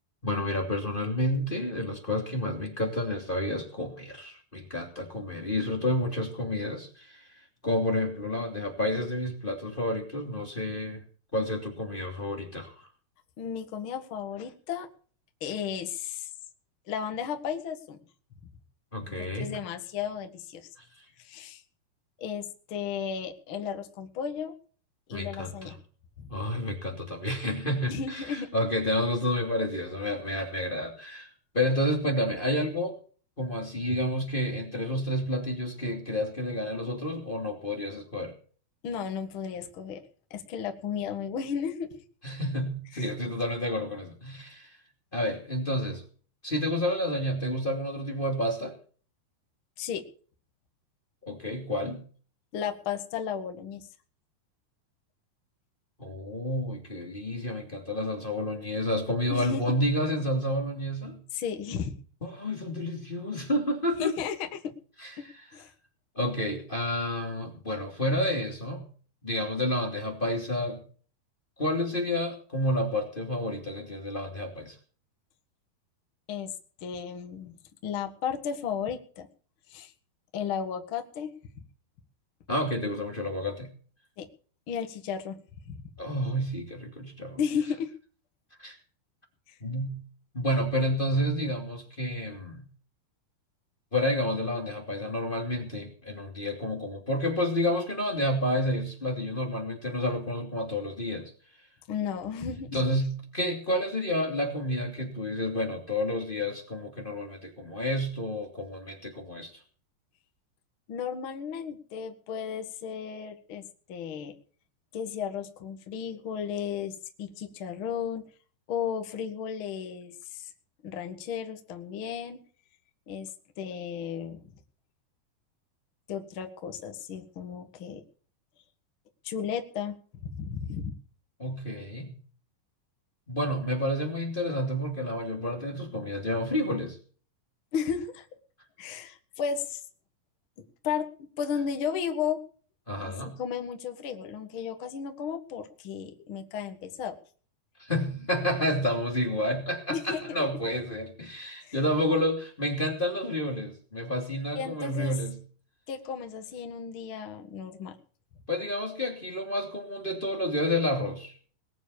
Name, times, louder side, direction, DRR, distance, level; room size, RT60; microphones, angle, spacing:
voice 1, 0.2-7.3 7.6-11.0 11.3-12.7 18.9-19.6 25.1-25.7 26.3-31.3 31.5-32.9 33.4-38.3 42.2-44.7 45.1-46.0 46.4-48.7 51.2-52.0 56.0-61.2 62.2-64.1 65.0-65.3 66.1-68.8 69.2-70.8 71.6-74.7 82.5-83.7 86.0-87.4 88.6-88.8 89.6-90.0 90.3-92.6 93.9-101.3 102.7-109.5 131.4-132.1 133.3-137.0 142.9-143.3 147.8-155.4 158.5-161.3, left 1 dB, 15° left, 2 dB, 2.2 m, -30 dB
voice 2, 13.4-14.9 15.4-16.3 16.9-18.0 19.1-20.7 21.2-21.6 22.2-24.5 25.1-25.8 26.2-26.3 27.9-28.5 38.8-42.0 42.9-43.1 49.8-50.1 52.5-53.9 59.3-59.6 61.3-62.0 64.0-64.7 65.2-65.3 65.5-65.7 76.3-76.5 76.8-79.3 79.7-79.9 80.3-81.6 84.2-84.3 84.7-85.4 85.6-85.8 87.4-87.9 89.5-89.6 101.9-102.8 110.9-113.6 113.9-114.3 114.9-118.3 118.7-120.5 120.8-122.4 123.1-123.3 123.6-124.5 126.1-128.0 129.2-130.0 130.2-130.9 137.7-138.3 138.8-139.8 140.8-142.4 143.0-147.2 149.9-150.5 151.6-151.8 154.5-155.1 155.9-157.9, left 7 dB, 50° left, 5 dB, 1.6 m, -34 dB
21.0 x 7.3 x 7.0 m, 0.43 s
omnidirectional pair, 4.7 m